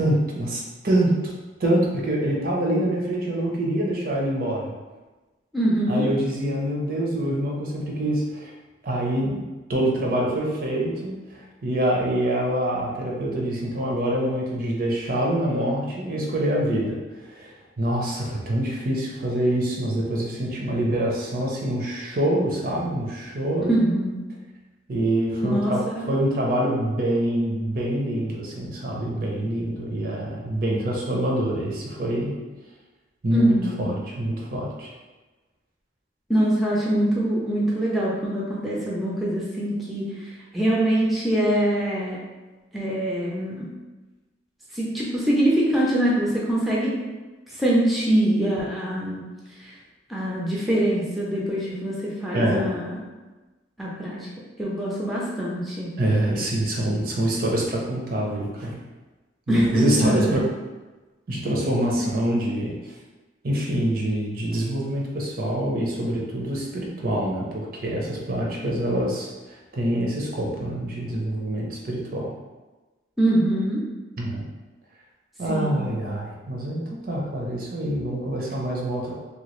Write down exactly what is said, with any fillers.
tanto, mas tanto, tanto, porque ele estava ali na minha frente e eu não queria deixar ele embora. Aí eu Uhum. dizia, meu Deus, o irmão que eu sempre quis. Aí todo o trabalho foi feito, e aí ela, a terapeuta disse, então agora é o momento de deixá-lo na morte e escolher a vida. Nossa, foi tão difícil fazer isso, mas depois eu senti uma liberação, assim, um choro, sabe? Um choro. E foi um, tra Nossa. foi um trabalho bem, bem lindo, assim, sabe? Bem lindo e é bem transformador. Esse foi muito Uhum. forte, muito forte. Nossa, eu acho muito, muito legal quando acontece alguma coisa assim que realmente é, é si- tipo, significante, né? Que você consegue sentir a, a, a diferença depois que você faz É, a, a prática. Eu gosto bastante. é, sim, são, são histórias para contar, viu, cara? Muitas histórias pra, de transformação, de, enfim, de, de desenvolvimento pessoal e, sobretudo, espiritual, né? Porque essas práticas, elas têm esse escopo, né? De desenvolvimento espiritual, Uhum, né? sim. Ai, ai, mas então tá, cara, é isso aí. Vamos conversar mais uma outra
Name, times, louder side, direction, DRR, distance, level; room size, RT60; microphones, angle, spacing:
voice 1, 0.0-1.3 1.6-4.7 5.9-8.5 8.8-9.4 9.7-23.8 24.9-25.8 26.1-32.3 33.2-34.9 52.3-52.7 56.0-58.8 59.5-60.5 61.3-62.9 63.4-72.3 74.2-74.4 75.4-79.1, right 1 dB, 50° right, -2 dB, 0.6 m, -25 dB
voice 2, 5.5-6.0 23.7-24.2 25.4-26.0 33.3-33.9 36.3-42.2 42.7-43.7 44.7-46.9 47.5-49.2 49.6-49.7 50.1-53.0 53.8-54.3 54.6-55.9 59.5-60.4 62.0-62.1 73.2-73.8 75.5-75.8, right 1 dB, ahead, -6 dB, 0.4 m, -24 dB
2.8 x 2.3 x 3.0 m, 1.2 s
head